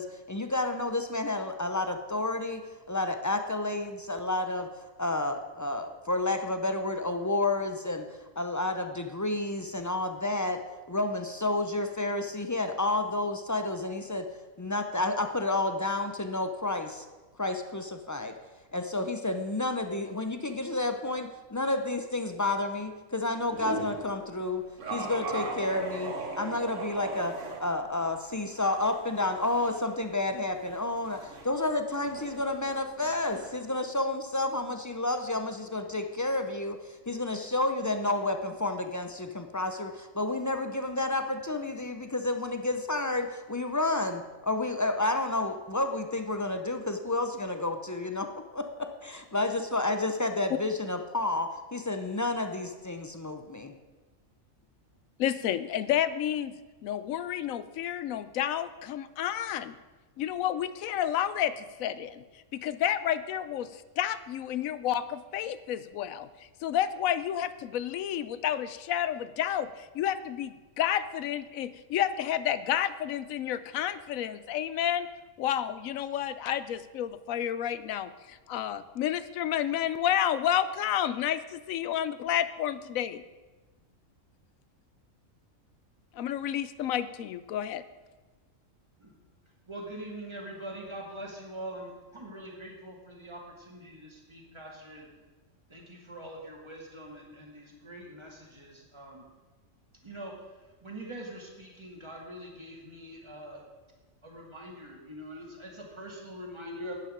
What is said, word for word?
And you got to know this man had a lot of authority, a lot of accolades, a lot of, uh, uh, for lack of a better word, awards, and a lot of degrees and all that. Roman soldier, Pharisee, he had all those titles. And he said, "Not I, I put it all down to know Christ, Christ crucified." And so he said, none of these, when you can get to that point, none of these things bother me, because I know God's going to come through. He's going to take care of me. I'm not going to be like a, a, a seesaw up and down. Oh, something bad happened. Oh, no. Those are the times he's going to manifest. He's going to show himself how much he loves you, how much he's going to take care of you. He's going to show you that no weapon formed against you can prosper. But we never give him that opportunity, because then when it gets hard, we run. Or we, I don't know what we think we're going to do, because who else are you going to go to, you know? But I just I just had that vision of Paul. He said, none of these things move me. Listen, and that means no worry, no fear, no doubt. Come on. You know what? We can't allow that to set in, because that right there will stop you in your walk of faith as well. So that's why you have to believe without a shadow of a doubt. You have to be confident. You have to have that confidence in your confidence. Amen. Wow, you know what? I just feel the fire right now. Uh, Minister Manuel, welcome. Nice to see you on the platform today. I'm going to release the mic to you. Go ahead. Well, good evening, everybody. God bless you all. I'm, I'm really grateful for the opportunity to speak, Pastor. And thank you for all of your wisdom and, and these great messages. Um, you know, when you guys were speaking, God really gave me uh, a reminder, you know, and it's, it's a personal reminder.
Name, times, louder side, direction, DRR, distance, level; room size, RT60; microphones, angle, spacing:
voice 1, 0.0-4.7 5.0-10.6 10.9-14.3 14.6-17.0 17.4-18.3 18.7-24.6 24.9-48.3 48.5-53.7, left 2 dB, 25° left, 6 dB, 0.3 m, -30 dB
sound 1, 23.5-24.1 24.8-27.6 28.0-33.5, right 3 dB, 65° right, 1.7 m, -39 dB
voice 2, 55.2-56.5 56.8-59.8 60.2-62.2 62.5-66.3 66.6-75.1 75.4-83.2 86.1-87.8, left 10 dB, 85° left, 14 dB, 1.0 m, -30 dB
voice 3, 89.7-95.1 95.7-99.2 100.0-100.3 100.8-103.6 104.2-107.0, right 1 dB, 20° right, -1 dB, 2.2 m, -43 dB
11.0 x 9.1 x 5.1 m, 1.2 s
omnidirectional pair, 1.4 m